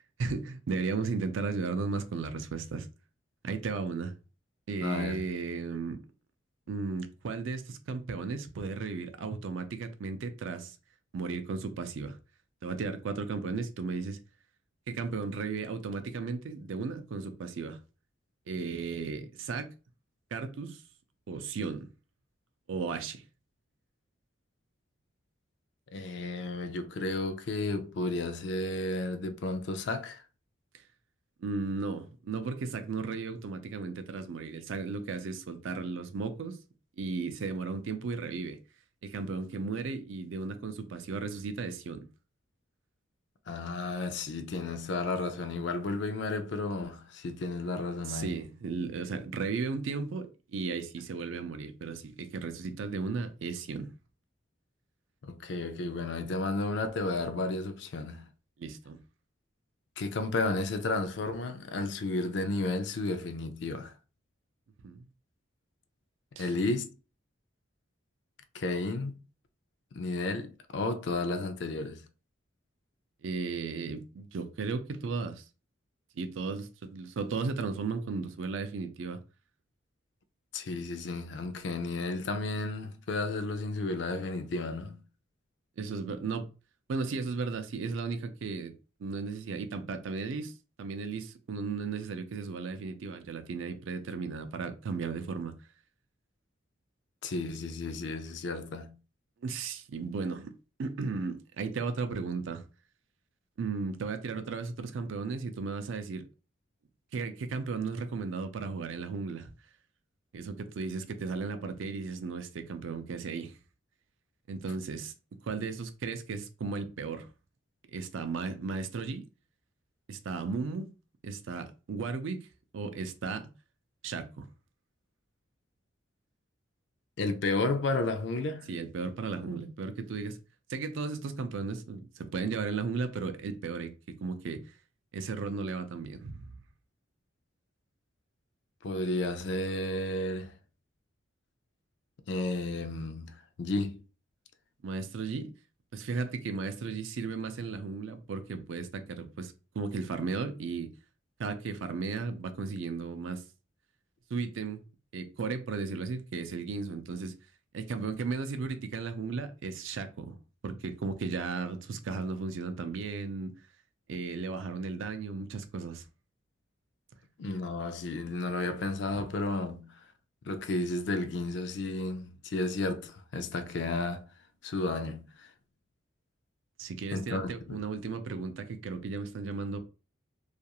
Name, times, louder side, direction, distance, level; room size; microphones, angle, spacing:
voice 1, 0.2-2.9 3.4-4.2 4.7-6.0 6.7-10.8 11.1-12.2 12.6-14.2 14.9-17.8 18.5-19.7 20.3-20.8 21.3-21.9 22.7-23.2 31.4-36.6 37.0-38.6 39.0-42.1 48.1-53.9 58.6-59.0 64.8-65.1 66.4-66.5 73.2-75.4 76.2-79.2 85.8-86.5 86.9-88.7 89.0-90.5 90.8-95.6 99.4-102.6 103.6-106.3 107.1-109.5 110.3-113.6 114.5-115.1 115.4-117.3 117.9-119.2 120.1-120.9 121.2-122.5 122.7-123.5 124.0-124.5 128.7-130.4 130.7-134.6 135.1-136.5 144.8-145.5 145.9-150.9 151.4-153.4 154.3-154.8 155.1-157.3 157.7-160.4 160.6-163.5 164.1-166.0 169.1-169.2 176.8-179.8, right 4 dB, 75° right, 0.4 m, -35 dB
voice 2, 4.8-5.2 25.9-30.2 43.5-48.4 55.2-58.3 60.0-63.9 66.4-66.9 68.5-69.2 69.9-72.0 80.5-85.0 97.2-98.9 127.2-128.7 138.8-140.5 142.3-144.0 167.4-169.9 170.5-174.3 174.6-175.5 177.1-177.8, left 2 dB, 60° left, 0.4 m, -32 dB
2.4 x 2.3 x 2.8 m
head